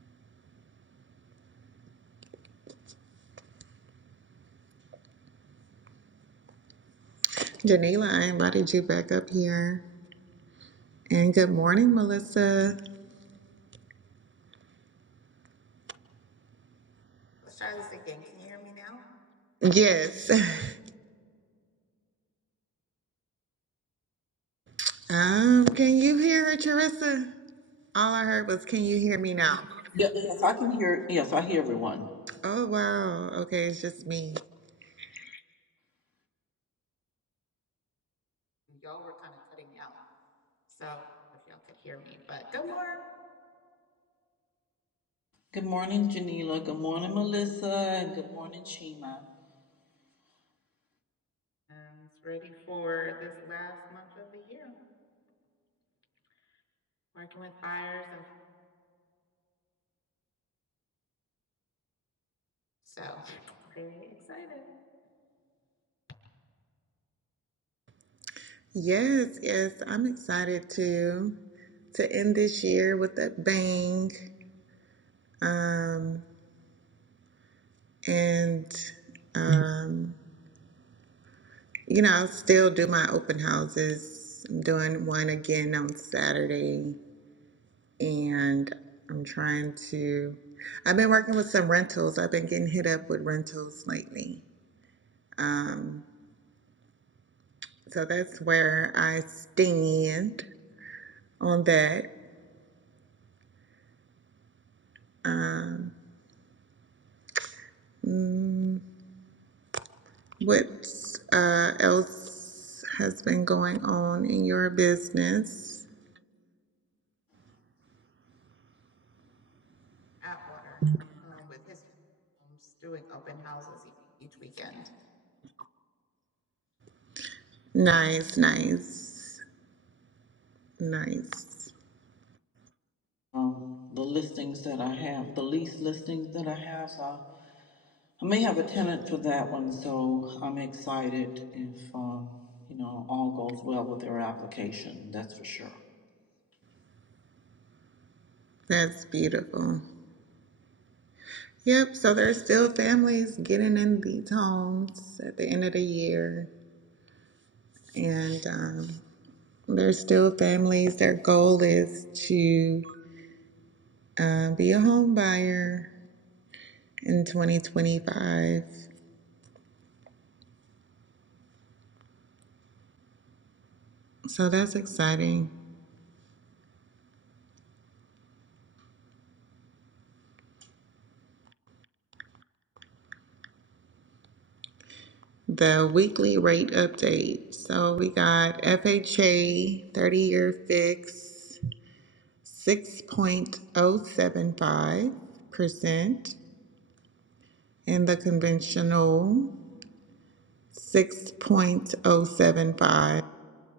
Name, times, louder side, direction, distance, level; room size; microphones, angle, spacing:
voice 1, 7.2-9.8 11.1-12.8 19.6-20.8 24.8-27.4 27.9-29.8 32.4-34.4 35.0-35.1 68.4-71.4 71.9-74.3 75.4-76.2 78.0-78.9 79.3-80.1 81.9-84.1 84.5-87.0 88.0-88.8 89.1-94.4 95.4-96.0 97.9-99.3 99.6-100.4 100.8-101.0 101.4-102.1 105.2-105.9 107.3-107.7 108.0-108.8 110.4-115.8 120.8-121.0 127.2-127.4 127.7-129.4 130.8-131.4 148.7-149.8 151.2-154.9 155.2-156.5 157.9-159.0 159.7-161.9 162.1-163.3 164.2-165.9 166.5-166.7 167.0-168.7 174.2-175.5 184.9-185.1 185.5-191.7 192.6-195.2 195.5-196.3 197.9-199.6 200.7-203.2, right 6 dB, 35° right, 0.5 m, -25 dB
voice 2, 17.4-19.0 38.7-40.0 40.8-41.0 41.5-43.0 51.7-54.7 57.1-58.2 62.9-64.7 120.2-120.8 121.2-121.8 122.4-123.9 124.2-124.8, left 2 dB, 50° left, 6.2 m, -42 dB
voice 3, 29.9-32.1 35.1-35.4 45.5-49.2 133.3-133.6 133.9-137.2 138.2-141.3 141.5-142.3 142.7-145.7, left 4 dB, 80° left, 2.3 m, -31 dB
27.0 x 26.0 x 4.9 m
cardioid pair, 45°, 34 cm